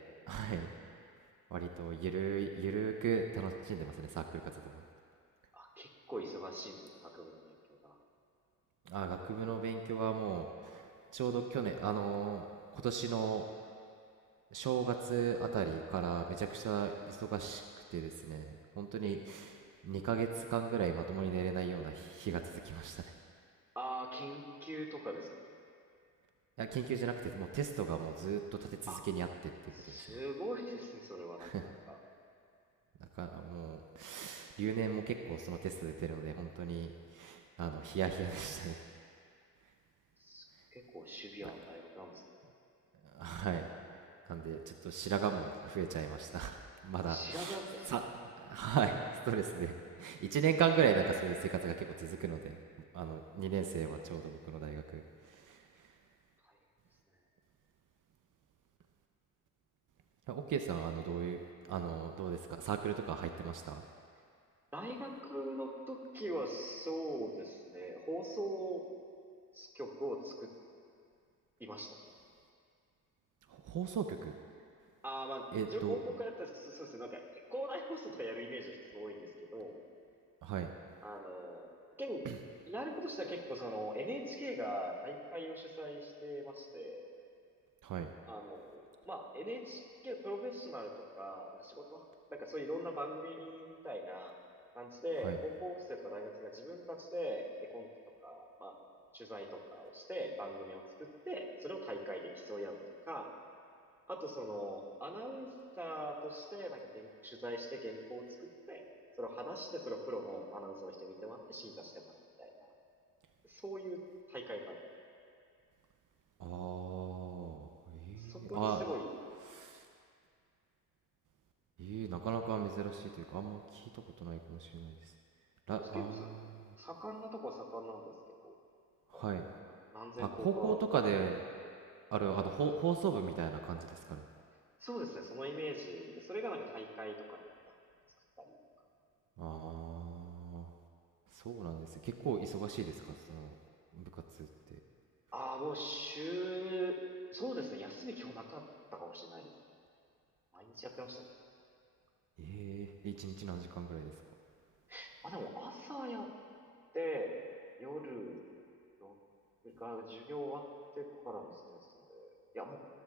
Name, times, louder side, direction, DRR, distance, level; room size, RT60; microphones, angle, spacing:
voice 1, 0.3-0.7 1.5-4.8 8.9-10.9 11.1-12.5 12.7-13.4 14.5-17.6 17.9-23.1 26.6-29.5 29.9-30.0 31.4-31.6 33.1-38.8 43.1-43.7 44.3-46.6 46.8-47.6 47.9-48.0 48.4-49.7 50.0-52.6 52.9-55.6 60.3-63.8 73.5-74.3 75.5-76.0 80.4-80.7 82.2-82.4 87.8-88.1 95.2-95.4 116.4-118.8 119.5-119.8 121.8-125.1 125.7-126.2 126.5-126.6 129.1-129.4 130.2-131.4 132.1-134.2 139.4-140.7 141.3-143.5 143.9-144.0 144.3-144.5 152.4-154.1, right 7 dB, 65° right, 5 dB, 0.7 m, -37 dB
voice 2, 5.5-7.9 19.0-19.2 23.8-25.5 28.9-29.0 29.7-32.0 40.2-40.4 40.7-42.4 47.1-48.0 56.4-56.5 64.7-68.8 69.5-70.5 71.6-72.0 75.0-79.8 81.0-82.2 82.7-87.1 88.2-92.0 92.3-94.3 94.7-97.9 98.2-98.8 99.1-102.8 103.1-103.3 104.1-108.8 109.2-112.7 113.4-114.0 114.3-114.8 118.2-119.1 125.8-126.3 126.8-128.6 129.1-129.2 129.6-130.8 134.8-137.5 138.4-138.6 145.3-147.0 147.3-148.6 148.9-149.5 150.5-151.3 154.9-156.3 156.9-157.4 157.8-158.4 159.0-159.1 159.6-160.7 161.0-162.8, equal, 5° right, -1 dB, 2.0 m, -43 dB
22.5 x 13.5 x 2.4 m, 2.3 s
cardioid pair, 85°, 34 cm